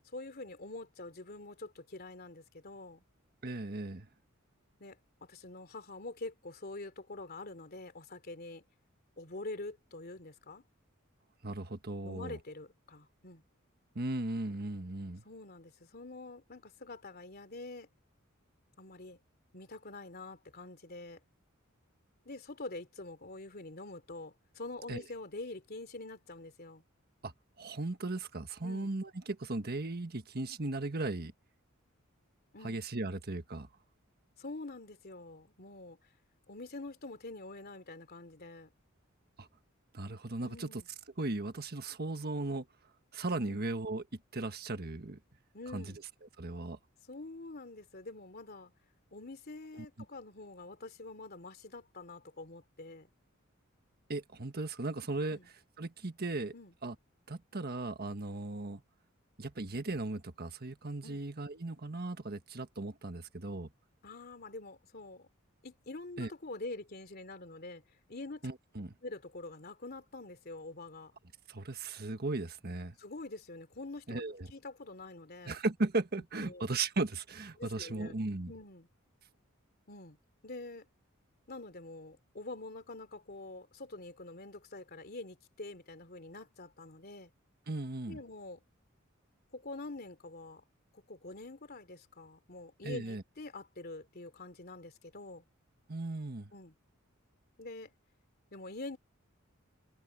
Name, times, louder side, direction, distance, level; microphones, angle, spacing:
voice 1, 0.1-3.0 4.8-8.6 9.2-10.6 12.0-13.4 15.2-17.9 18.8-19.2 19.5-21.2 22.2-26.8 28.6-28.9 32.5-32.8 34.4-36.0 36.5-38.7 40.4-40.8 43.5-43.6 45.5-46.0 47.1-48.7 49.1-53.1 55.3-55.5 56.5-56.7 61.0-61.2 64.0-65.3 65.6-67.8 68.1-68.5 69.0-71.1 73.0-74.2 74.5-75.6 76.4-76.6 77.6-78.2 78.5-78.9 79.9-80.2 80.4-80.9 81.5-87.3 88.1-88.6 89.5-90.6 90.9-95.4 96.5-96.7 97.6-97.9 98.5-99.0, left 2 dB, 50° left, 3.0 m, -46 dB
voice 2, 3.4-4.1 11.4-12.4 13.9-15.2 24.9-25.0 27.2-31.3 32.6-33.7 39.4-39.5 39.9-40.8 41.2-42.6 43.1-44.0 44.3-45.2 45.7-45.8 46.4-46.8 54.1-55.4 55.8-56.5 56.8-56.9 57.3-58.8 59.4-63.7 66.2-66.3 68.4-68.9 71.5-72.9 74.1-74.5 75.4-78.5 87.7-88.2 92.8-93.2 95.9-96.5, right 2 dB, 50° right, 1.4 m, -37 dB
head